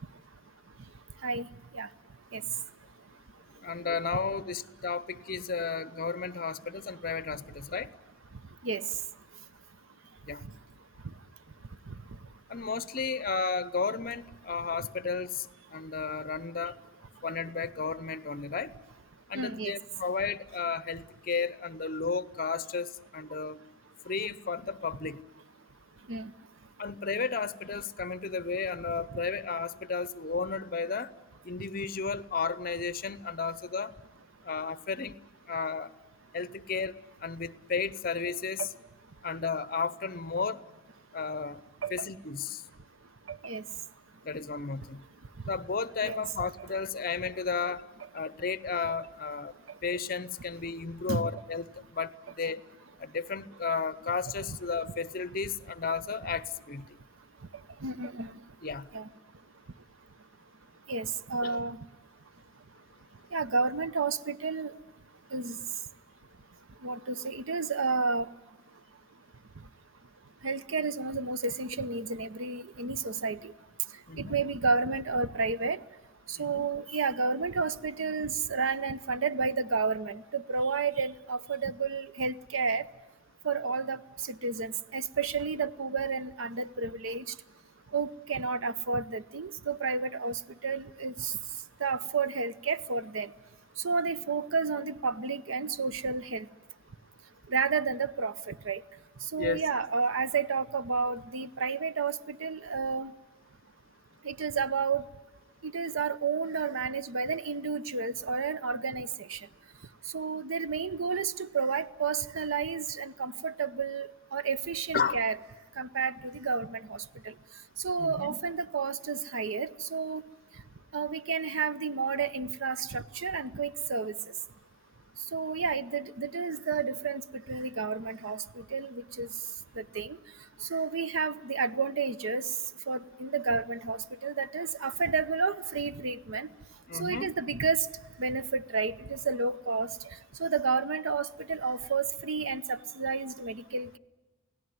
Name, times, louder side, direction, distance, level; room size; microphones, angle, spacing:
voice 1, 3.6-7.9 10.3-10.4 12.5-16.8 17.2-18.7 19.3-23.6 24.0-25.2 26.8-31.1 31.4-33.9 34.4-35.2 35.5-35.9 36.3-38.7 39.2-40.6 41.1-41.6 41.9-42.6 44.2-45.0 45.5-47.8 48.1-49.5 49.8-51.6 51.9-52.1 52.4-52.6 53.0-56.8 58.6-58.9 61.4-61.6 74.1-74.4 76.4-76.7 99.4-99.6 114.9-115.2 118.0-118.4 136.9-137.3, left 5 dB, 45° left, 0.8 m, -33 dB
voice 2, 19.3-19.8 26.1-26.3 38.6-38.7 41.8-42.1 43.3-43.6 46.0-46.2 51.1-51.3 57.8-58.3 58.9-59.1 60.9-61.8 63.3-64.7 65.3-65.6 66.8-68.3 70.4-73.5 74.2-75.8 76.3-82.8 83.4-84.0 84.4-87.2 87.9-91.3 91.8-93.3 93.8-96.5 97.5-98.8 99.3-103.1 104.2-105.0 105.6-109.4 110.1-115.4 115.8-117.0 117.8-120.2 120.9-124.1 125.3-127.2 127.5-128.4 128.7-129.3 129.8-130.2 130.7-132.4 132.9-136.5 137.0-137.9 138.2-139.9 140.4-144.0, right 5 dB, 85° right, 0.8 m, -31 dB
28.5 x 17.5 x 9.5 m
head